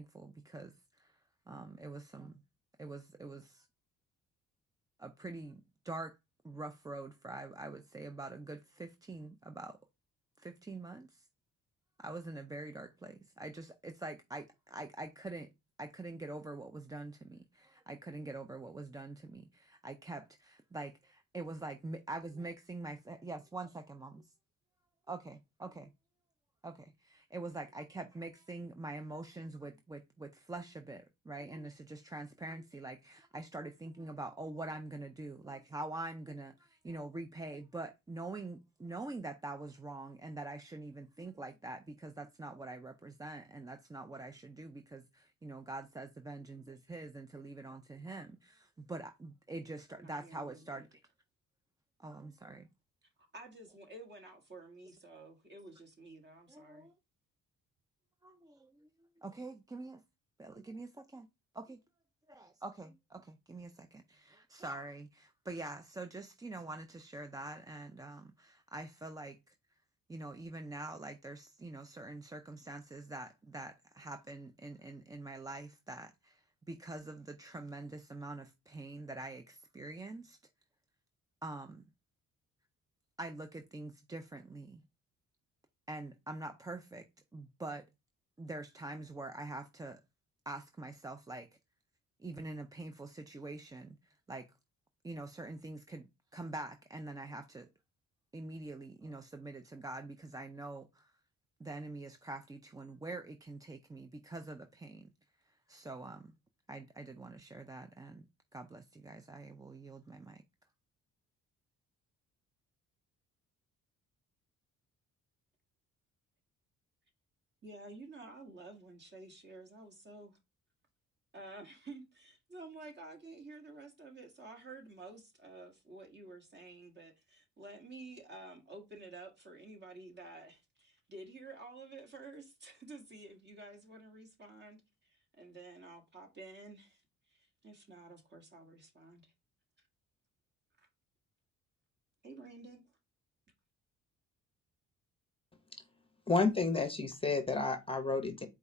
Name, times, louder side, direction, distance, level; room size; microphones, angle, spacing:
voice 1, 0.0-2.4 2.8-3.7 5.0-6.2 6.4-9.8 10.4-11.3 12.0-15.5 15.8-24.3 25.1-25.9 26.6-51.0 52.0-52.7 54.9-55.0 56.5-56.9 58.2-58.9 59.2-60.0 60.4-61.3 61.5-61.8 62.3-69.5 70.1-80.4 81.4-81.9 83.2-84.8 85.9-87.8 88.4-90.0 90.5-91.5 92.2-94.5 95.0-97.7 98.3-101.2 101.6-105.1 105.4-106.3 106.7-108.3 108.5-110.4, right 2 dB, 10° right, 0.4 m, -45 dB
voice 2, 50.0-50.9 53.3-56.9 117.6-120.4 121.3-137.0 137.3-139.2 142.2-142.8, right 2 dB, 35° right, 1.6 m, -51 dB
voice 3, 146.3-148.5, left 3 dB, 20° left, 0.7 m, -31 dB
4.6 x 2.4 x 4.1 m
cardioid pair, 90°, 30 cm